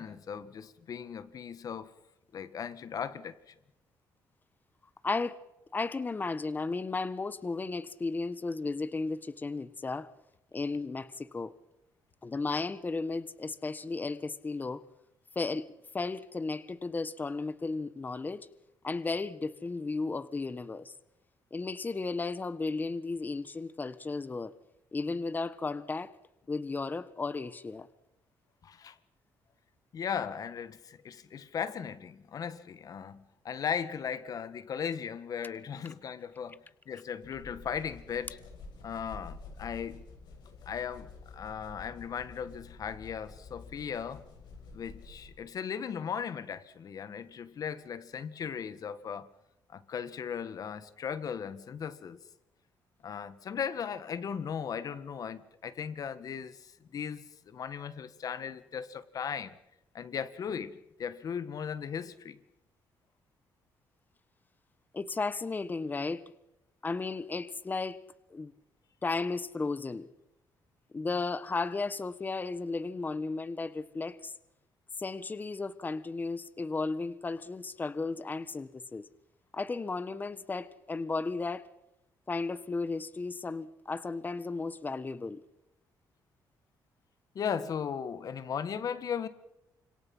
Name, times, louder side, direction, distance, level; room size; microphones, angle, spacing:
voice 1, 0.0-1.9 2.3-3.5 28.6-29.0 29.9-38.4 38.8-40.1 40.7-44.2 44.7-49.3 49.7-52.2 53.0-59.5 59.9-62.4 87.4-89.3, left 7 dB, 55° left, 1.9 m, -37 dB
voice 2, 5.0-5.4 5.7-10.1 10.5-11.5 12.2-14.8 15.3-15.7 15.9-18.5 18.8-20.9 21.5-24.5 24.9-26.1 26.5-27.9 64.9-66.2 66.8-68.0 68.3-68.5 69.0-70.1 70.9-74.3 75.0-79.1 79.5-81.7 82.3-85.4, left 3 dB, 25° left, 1.3 m, -34 dB
sound 1, 37.2-45.5, left 4 dB, 80° left, 6.9 m, -49 dB
29.0 x 26.5 x 5.7 m
cardioid pair, 100°, 7 cm